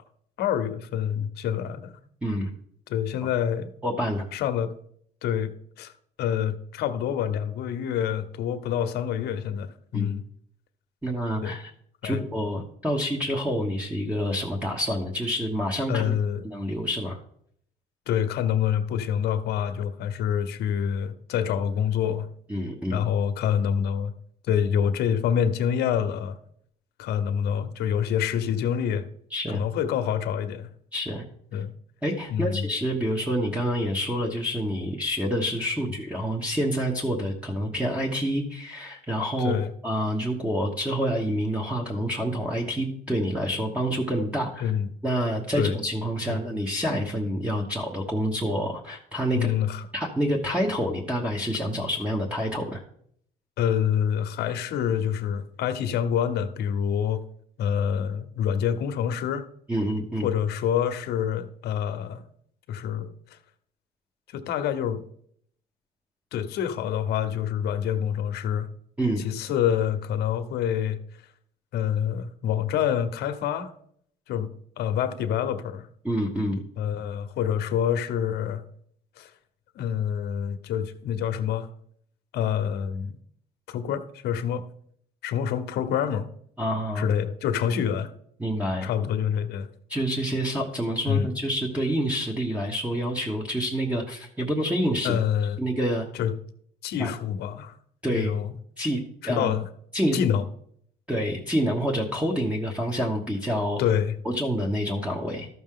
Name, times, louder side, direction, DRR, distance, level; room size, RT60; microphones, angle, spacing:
voice 1, 0.4-2.0 2.9-3.7 4.3-4.7 5.2-5.9 6.2-10.2 11.4-11.6 12.0-12.2 15.9-16.4 18.1-22.3 22.9-24.1 24.4-26.4 27.0-29.0 29.5-30.7 31.5-31.7 32.3-32.7 39.4-39.7 44.6-44.9 45.5-45.7 46.3-46.4 49.3-49.9 53.6-57.2 57.6-59.4 60.2-62.2 62.7-63.4 64.3-65.0 66.3-68.7 69.2-71.0 71.7-73.7 74.3-74.5 74.8-75.9 76.8-78.6 79.2-79.3 79.7-81.7 82.3-83.1 83.7-84.6 85.2-86.2 86.9-88.1 88.8-89.7 91.1-91.3 95.0-95.6 96.1-96.3 96.8-97.8 98.1-98.5 99.2-99.6 100.1-100.4 103.8-104.1, left 8 dB, 75° left, 9 dB, 1.0 m, -26 dB
voice 2, 3.8-4.3 9.9-10.1 11.0-11.7 12.0-16.1 16.4-17.2 22.5-23.0 29.3-29.6 30.9-31.2 32.0-39.6 39.8-44.7 45.0-49.5 49.9-52.8 59.7-60.3 69.0-69.3 76.0-76.6 86.6-87.1 88.4-88.9 89.9-95.2 95.6-96.1 97.0-97.1 98.0-98.3 98.8-99.5 99.9-100.2 101.1-103.8 104.2-105.5, equal, 10° right, 0 dB, 1.1 m, -27 dB
13.0 x 6.1 x 3.7 m, 0.66 s
cardioid pair, 110°, 17 cm